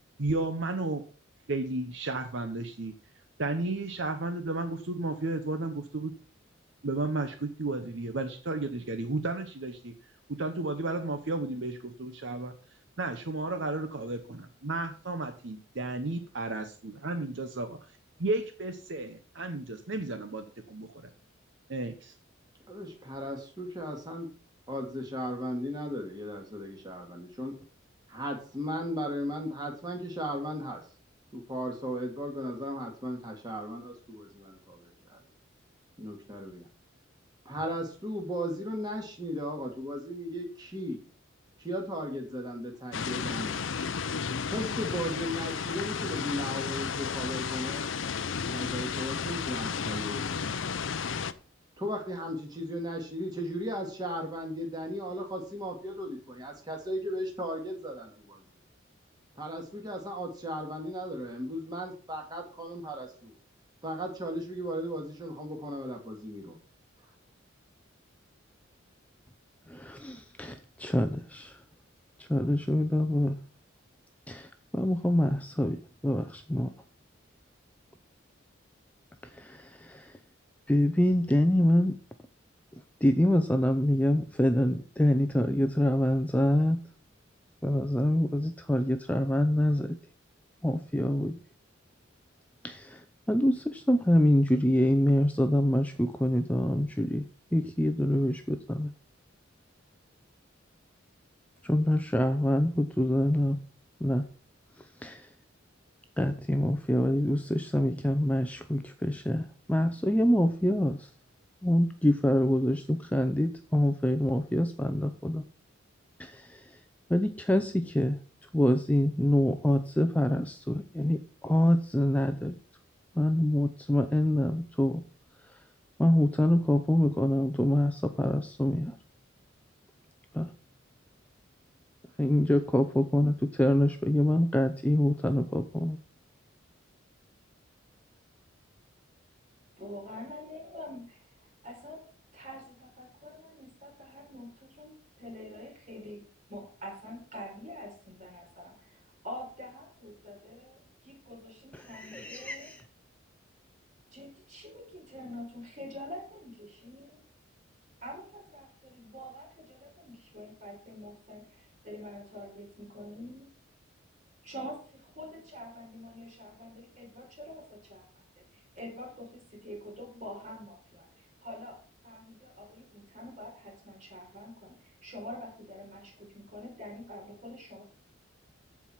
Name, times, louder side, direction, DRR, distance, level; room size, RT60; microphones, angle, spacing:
voice 1, 0.2-1.0 1.5-2.9 3.4-6.1 6.8-9.9 10.3-12.5 13.0-17.8 18.2-21.1 21.7-22.1, right 2 dB, 65° right, 7 dB, 0.9 m, -33 dB
voice 2, 22.7-24.3 24.7-27.6 28.1-30.8 31.3-35.2 36.0-36.7 37.5-41.0 41.6-43.6 44.5-47.9 48.4-50.5 51.8-58.4 59.4-63.3 63.8-66.6, equal, 20° right, 1 dB, 2.3 m, -36 dB
sound 1, 42.9-51.3, left 6 dB, 70° left, 0.6 m, -33 dB
voice 3, 69.7-71.6 72.2-73.4 74.3-76.7 79.2-80.2 80.7-82.0 83.0-86.8 87.6-90.0 90.6-91.4 92.6-97.2 97.5-98.9 101.6-103.6 104.0-104.2 104.8-105.3 106.2-111.1 111.6-115.4 116.2-116.8 117.1-118.2 118.5-122.6 123.1-125.0 125.4-125.6 126.0-129.0 130.3-130.5 132.2-136.0 151.7-152.8, left 1 dB, 5° left, 7 dB, 0.6 m, -26 dB
voice 4, 139.8-142.1 142.3-146.2 146.5-152.7 154.1-157.2 158.0-163.5 164.4-177.8, left 1 dB, 40° right, 0 dB, 4.5 m, -46 dB
14.5 x 4.8 x 5.7 m, 0.41 s
head